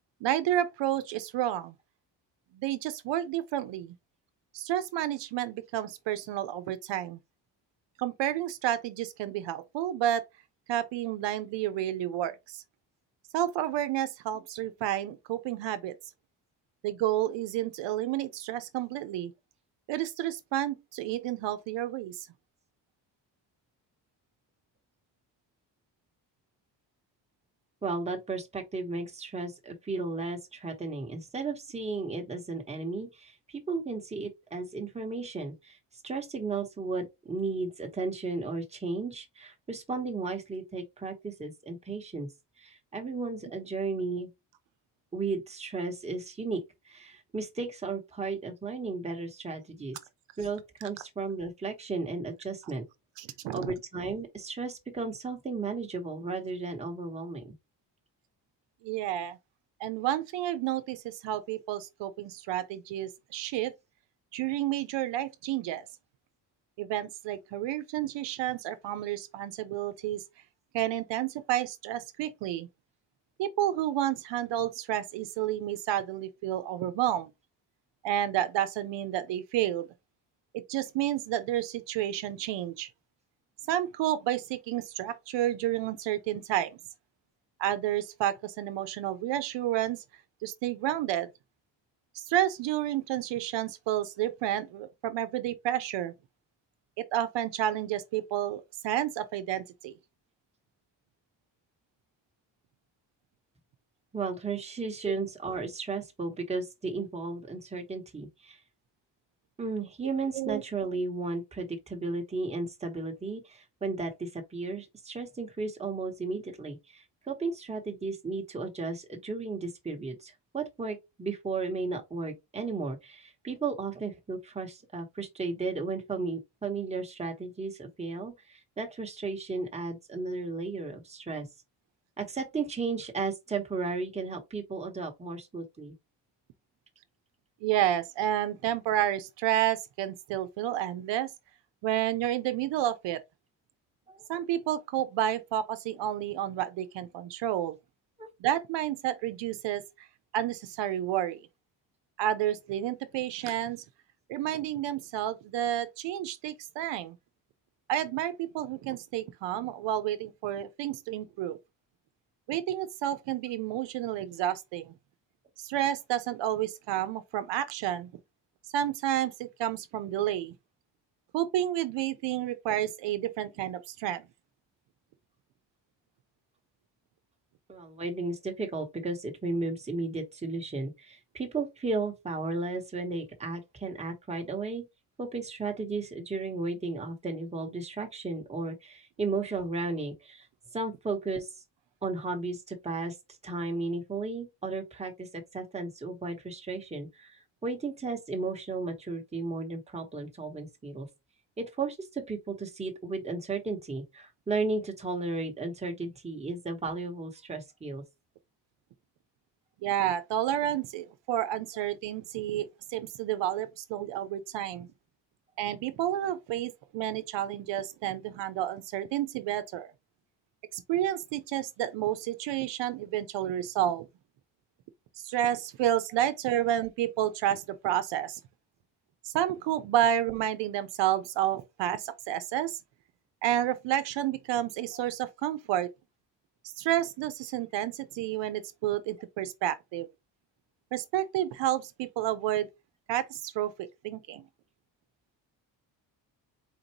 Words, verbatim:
Neither approach is wrong, they just work differently. Stress management becomes personal over time. Comparing strategies can be helpful, but copying blindly rarely works. Self awareness helps refine coping habits. The goal isn't to eliminate stress completely, it is to respond to it in healthier ways. Well, that perspective makes stress feel less threatening. Instead of seeing it as an enemy, people can see it as information. Stress signals what needs attention or change. Responding wisely take practices and patience. Everyone's a journey with stress is unique. Mistakes are part of learning better strategies. Growth comes from reflection and adjustment. Over time, stress becomes something manageable rather than overwhelming. Yeah, and one thing I've noticed is how people's coping strategies shift during major life changes. Events like career transitions or family responsibilities can intensify stress quickly. People who once handled stress easily may suddenly feel overwhelmed, and that doesn't mean that they failed. It just means that their situation changed. Some cope by seeking structure during uncertain times. Others focus on emotional reassurance to stay grounded. Stress during transitions feels different from everyday pressure. It often challenges people's sense of identity. Well, transitions are stressful because they involve uncertainty. Mm, humans naturally want predictability and stability. When that disappears, stress increases almost immediately. Coping strategies need to adjust during these periods. What worked before may not work anymore. People often feel frus- uh, frustrated when fami- familiar strategies fail. That frustration adds another layer of stress. Accepting change as temporary can help people adapt more smoothly. Yes, and temporary stress can still feel endless when you're in the middle of it. Some people cope by focusing only on what they can control. That mindset reduces unnecessary worry. Others lean into patience, reminding themselves that change takes time. I admire people who can stay calm while waiting for things to improve. Waiting itself can be emotionally exhausting. Stress doesn't always come from action, sometimes it comes from delay. Coping with waiting requires a different kind of strength. Well, waiting is difficult because it removes immediate solution. People feel powerless when they act, can act right away. Coping strategies during waiting often involve distraction or emotional grounding. Some focus on hobbies to pass the time meaningfully, others practice acceptance to avoid frustration. Waiting tests emotional maturity more than problem solving skills. It forces the people to sit with uncertainty. Learning to tolerate uncertainty is a valuable stress skill. Yeah, tolerance for uncertainty seems to develop slowly over time, and people who have faced many challenges tend to handle uncertainty better. Experience teaches that most situations eventually resolve. Stress feels lighter when people trust the process. Some cope by reminding themselves of past successes, and reflection becomes a source of comfort. Stress loses intensity when it's put into perspective. Perspective helps people avoid catastrophic thinking.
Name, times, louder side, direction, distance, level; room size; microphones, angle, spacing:
voice 1, 0.2-1.7 2.5-3.9 4.5-7.2 8.0-10.2 10.7-12.6 13.3-15.9 16.8-19.3 19.9-22.2 52.6-52.7 53.2-53.8 58.8-59.4 59.8-63.7 64.3-65.8 66.8-70.2 70.7-72.7 73.4-77.3 78.0-79.9 80.5-82.9 83.7-86.8 87.6-90.0 90.4-91.3 92.2-96.1 97.0-100.0 105.0-105.1 110.3-110.6 137.6-141.3 141.8-143.2 144.3-147.8 148.4-149.8 150.3-151.4 152.2-153.8 154.3-157.2 157.9-161.6 162.5-164.9 165.6-168.1 168.7-170.5 171.3-174.3 209.8-214.9 215.6-219.9 220.7-224.1 225.2-228.4 229.2-232.8 233.4-235.9 236.8-240.1 240.9-242.7 243.1-244.4, right 12 dB, 85° right, 0.8 m, -30 dB
voice 2, 27.8-35.8 36.0-42.3 42.6-44.3 45.1-50.0 50.4-52.8 53.5-57.5 104.1-108.6 109.6-131.5 132.2-135.9 144.1-144.2 148.2-148.3 177.7-184.9 185.2-190.5 190.7-191.5 192.0-193.1 193.4-197.3 197.6-201.1 201.6-208.0, right 3 dB, 15° right, 1.0 m, -34 dB
4.4 x 3.9 x 2.9 m
cardioid pair, 145°, 42 cm